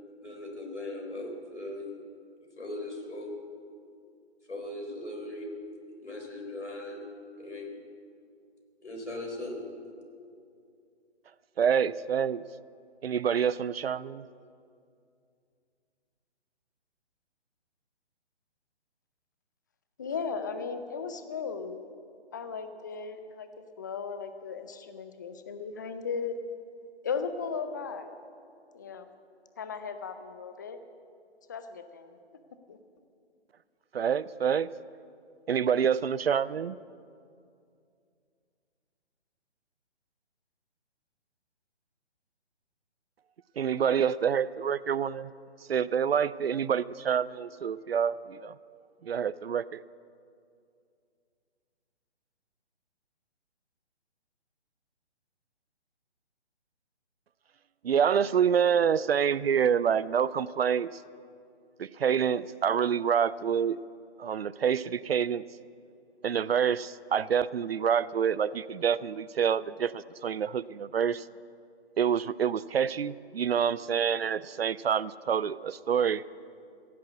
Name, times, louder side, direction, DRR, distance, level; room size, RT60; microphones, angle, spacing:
voice 1, 0.2-1.9 2.6-3.3 4.5-5.5 6.0-7.0 7.4-7.7 8.8-9.6, left 1 dB, 90° left, 1 dB, 4.0 m, -39 dB
voice 2, 11.6-12.4 13.0-14.2 33.9-34.7 35.5-36.8 43.6-45.3 45.7-48.6 49.0-49.8 57.8-60.9 61.8-63.8 64.2-65.4 66.2-71.2 72.0-76.2, right 7 dB, 60° right, 20 dB, 0.4 m, -27 dB
voice 3, 20.0-21.8 22.3-23.5 23.8-26.4 27.0-28.1 28.7-29.1 29.6-30.8 31.5-32.2 32.7-32.8, left 5 dB, 15° left, 9 dB, 0.5 m, -36 dB
16.0 x 10.0 x 8.3 m, 2.4 s
figure-of-eight pair, 140°, 34 cm